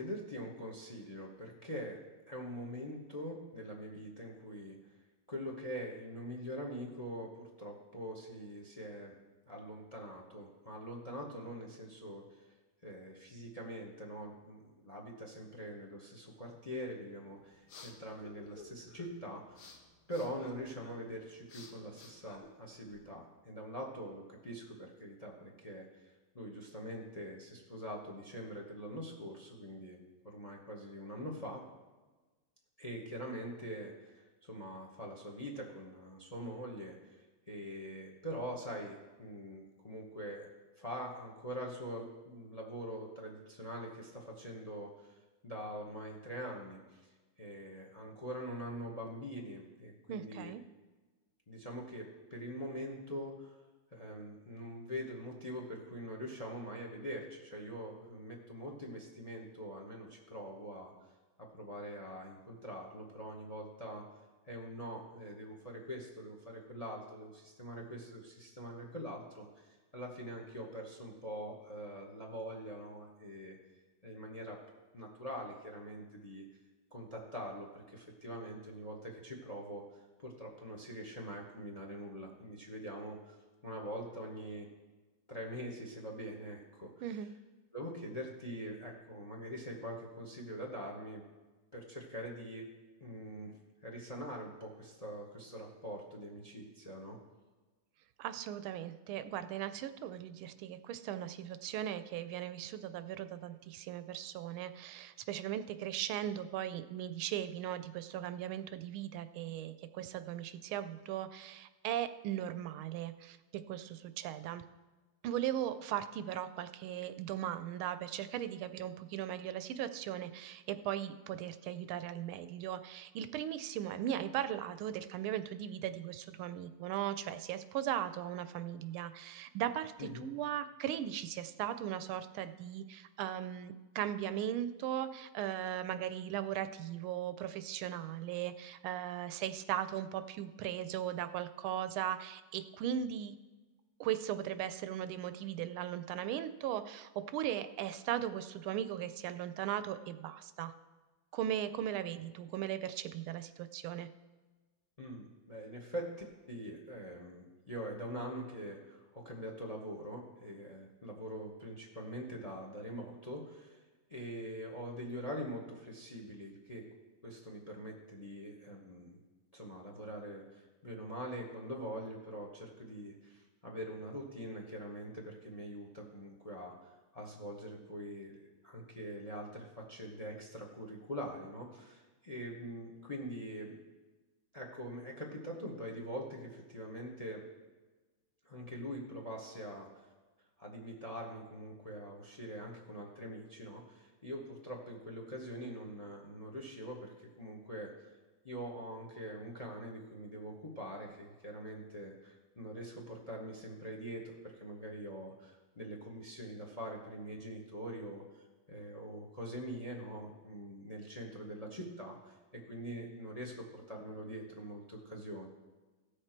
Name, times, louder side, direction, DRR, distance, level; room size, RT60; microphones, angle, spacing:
voice 1, 0.0-2.0 2.3-4.8 5.3-9.1 9.5-12.5 12.8-19.7 20.1-31.6 32.8-40.5 40.8-45.2 45.4-47.1 47.4-50.5 51.5-53.6 53.9-60.9 61.4-64.0 64.5-73.6 74.0-74.6 74.9-76.5 76.9-83.4 83.6-84.7 85.3-87.3 87.7-91.2 91.7-92.7 93.0-93.5 93.8-97.2 130.0-130.2 155.0-163.8 164.1-166.9 167.2-169.2 169.5-183.8 184.5-187.4 188.4-190.1 190.6-198.1 198.4-215.5, equal, 25° left, 1 dB, 0.8 m, -44 dB
sound 1, 17.2-23.1, left 3 dB, 90° left, 2.2 m, -56 dB
voice 2, 50.1-50.6 87.0-87.3 98.2-114.6 115.2-143.3 144.0-150.7 151.3-154.1, right 11 dB, 85° right, 12 dB, 1.4 m, -38 dB
16.0 x 6.6 x 4.4 m, 1.2 s
omnidirectional pair, 2.3 m